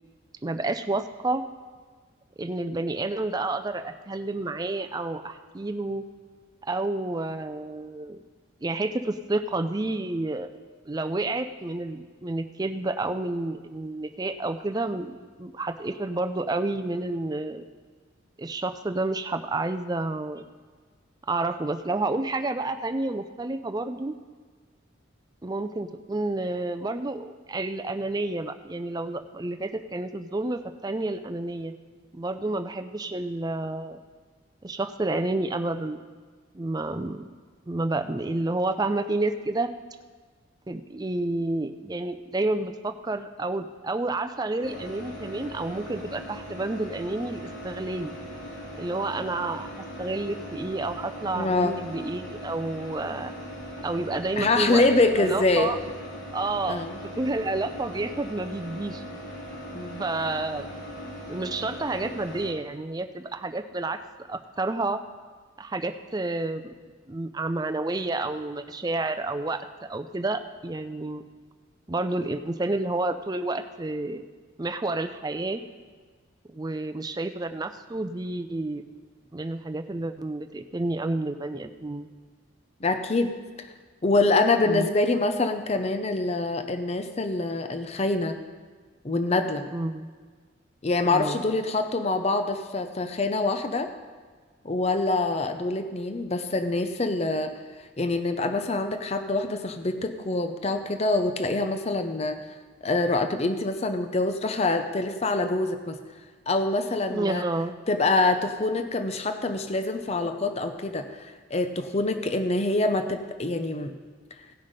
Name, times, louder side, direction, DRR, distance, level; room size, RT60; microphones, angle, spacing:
voice 1, 0.4-1.4 2.4-6.0 6.7-8.2 8.6-10.5 10.9-17.7 18.4-20.4 21.3-24.2 25.4-31.7 32.1-34.0 34.6-36.0 36.5-37.3 37.7-39.7 40.7-48.2 48.8-49.7 50.0-53.3 53.8-54.8 55.2-55.8 56.3-59.0 60.0-60.7 61.3-64.0 64.3-65.0 65.6-66.7 67.1-71.2 71.9-74.2 74.6-75.6 76.5-78.8 79.3-82.1 84.6-84.9 89.7-90.1 91.1-91.4 107.1-107.8, right 2 dB, 20° right, 8 dB, 0.4 m, -30 dB
sound 1, 44.6-62.5, equal, 75° left, 2.3 m, -39 dB
voice 2, 51.3-51.8 54.4-55.7 56.7-57.0 59.7-60.0 82.8-83.3 83.6-83.7 84.0-88.4 89.0-89.6 90.8-93.9 94.6-97.5 98.0-102.4 102.8-106.0 106.5-107.4 107.9-114.0, left 2 dB, 30° left, 7 dB, 0.6 m, -25 dB
17.0 x 5.7 x 5.1 m, 1.5 s
head